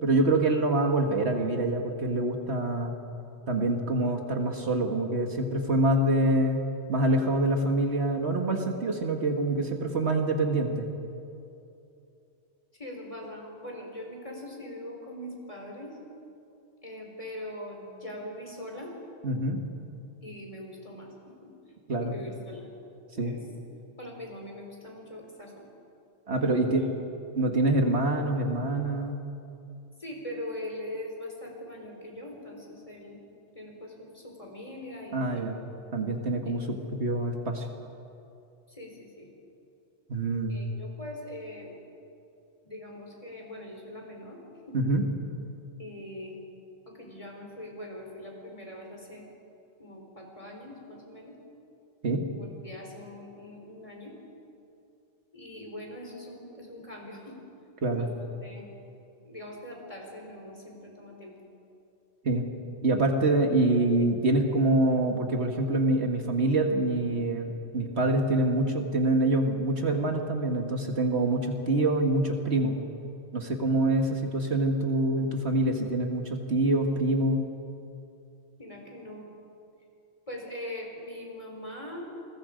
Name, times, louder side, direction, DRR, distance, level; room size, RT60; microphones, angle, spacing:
voice 1, 0.0-2.9 3.5-6.6 6.9-10.9 19.2-19.6 21.9-22.1 23.2-23.3 26.3-26.8 27.4-29.2 35.1-35.5 35.9-37.7 40.1-40.5 44.7-45.0 52.0-52.2 57.8-58.1 62.2-62.4 62.8-72.7 73.3-76.2 76.5-77.5, right 2 dB, 65° right, 3 dB, 1.9 m, -25 dB
voice 2, 12.8-16.0 16.8-18.9 20.2-21.5 22.0-22.7 23.1-23.4 24.0-25.7 26.3-26.9 30.0-33.2 33.5-35.5 36.5-36.6 38.7-39.3 40.5-41.8 42.6-44.4 44.7-44.8 45.8-46.3 46.9-49.3 49.8-51.4 52.3-54.1 55.3-57.4 57.9-58.1 58.4-58.7 59.2-61.3 78.6-79.3 80.3-82.1, left 1 dB, 30° left, 0 dB, 4.2 m, -42 dB
28.5 x 21.5 x 5.2 m, 2.7 s
omnidirectional pair, 1.2 m